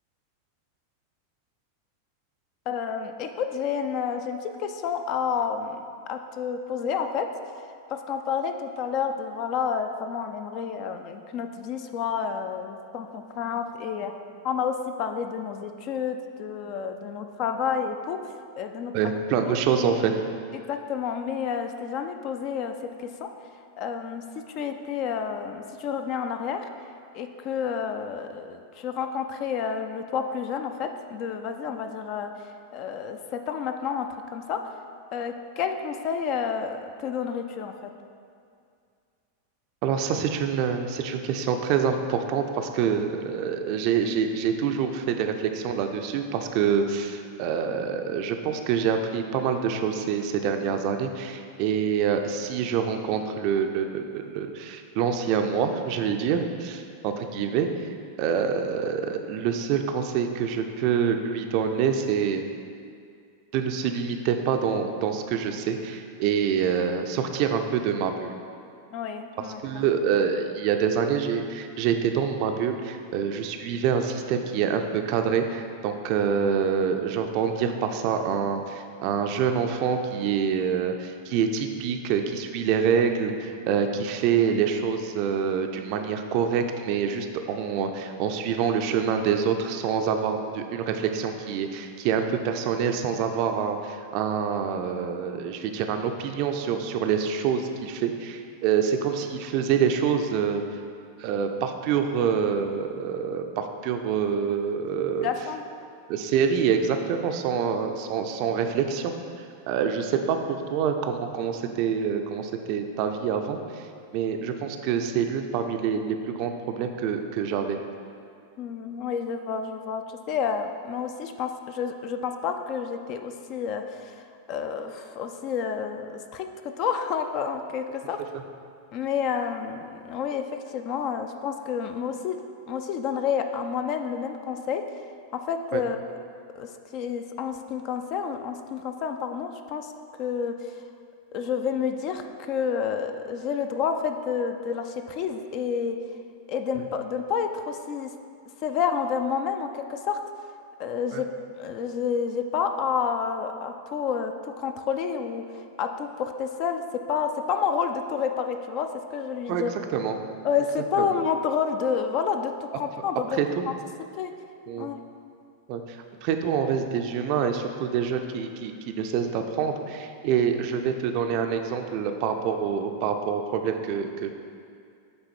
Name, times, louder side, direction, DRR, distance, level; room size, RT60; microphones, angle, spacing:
voice 1, 2.7-5.8 6.1-7.3 7.9-14.1 14.4-18.2 18.6-19.2 19.5-19.9 20.5-23.3 23.8-24.2 24.5-26.7 27.1-34.6 35.1-37.9 68.9-69.9 105.2-105.6 118.6-124.2 124.5-128.2 128.9-134.8 135.3-136.0 136.6-139.9 140.2-140.7 141.3-146.0 146.5-148.1 148.6-150.2 150.8-151.3 151.6-156.8 157.1-159.7 160.4-163.3 164.1-164.3 164.8-165.0, left 7 dB, 40° left, 7 dB, 0.4 m, -29 dB
voice 2, 18.9-20.1 39.8-62.4 63.5-68.3 69.4-100.6 101.2-105.3 106.1-113.9 114.1-117.8 135.7-135.8 151.1-151.2 159.5-159.6 159.9-160.2 161.0-161.1 163.4-163.7 164.7-164.9 165.7-174.3, right 7 dB, 45° right, 6 dB, 0.5 m, -26 dB
8.5 x 3.7 x 4.5 m, 2.3 s
figure-of-eight pair, 90°, 0 cm